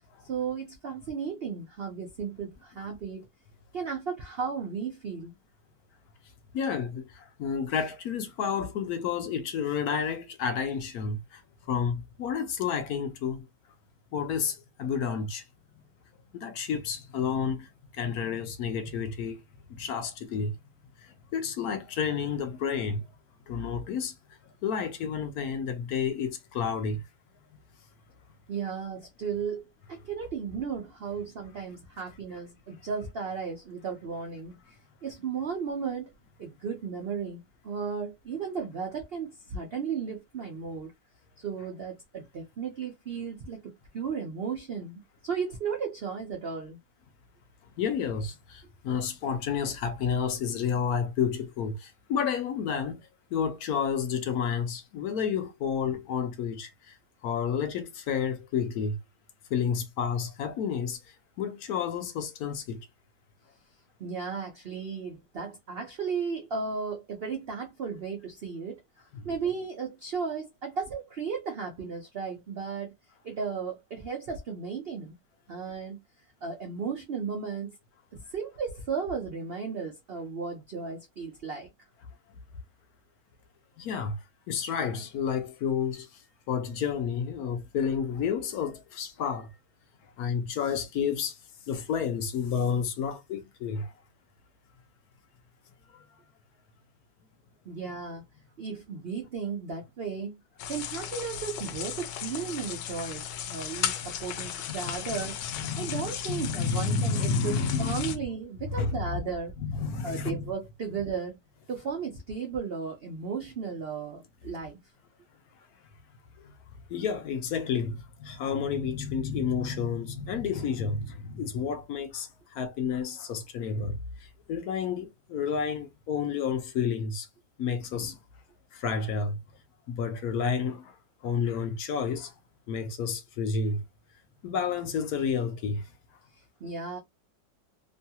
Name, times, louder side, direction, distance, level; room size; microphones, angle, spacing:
voice 1, 0.2-3.3 3.7-5.3 28.5-34.8 35.0-36.1 36.4-40.9 41.4-46.8 64.0-68.8 69.2-72.9 73.2-75.2 75.5-76.0 76.4-77.7 78.1-81.7 97.7-98.2 98.6-100.4 100.7-105.4 105.7-109.5 110.0-111.4 111.7-114.8 136.3-137.0, right 6 dB, 75° right, 0.5 m, -35 dB
voice 2, 6.5-11.4 11.7-13.5 14.1-15.4 16.3-19.4 19.7-20.5 21.0-23.0 23.5-24.1 24.6-27.0 47.8-57.0 57.2-59.0 59.5-61.0 61.4-62.9 69.2-69.3 83.8-84.2 84.5-86.2 86.5-89.5 90.2-91.4 91.7-93.9 95.9-96.1 104.4-105.3 105.5-108.2 108.8-109.2 109.6-110.5 116.4-116.5 116.9-127.3 127.6-128.2 128.7-129.4 129.9-131.0 131.2-132.3 132.7-133.8 134.4-135.9, left 6 dB, 65° left, 1.0 m, -30 dB
sound 1, 100.6-108.2, left 9 dB, 85° left, 1.2 m, -36 dB
3.1 x 2.3 x 2.7 m
omnidirectional pair, 1.9 m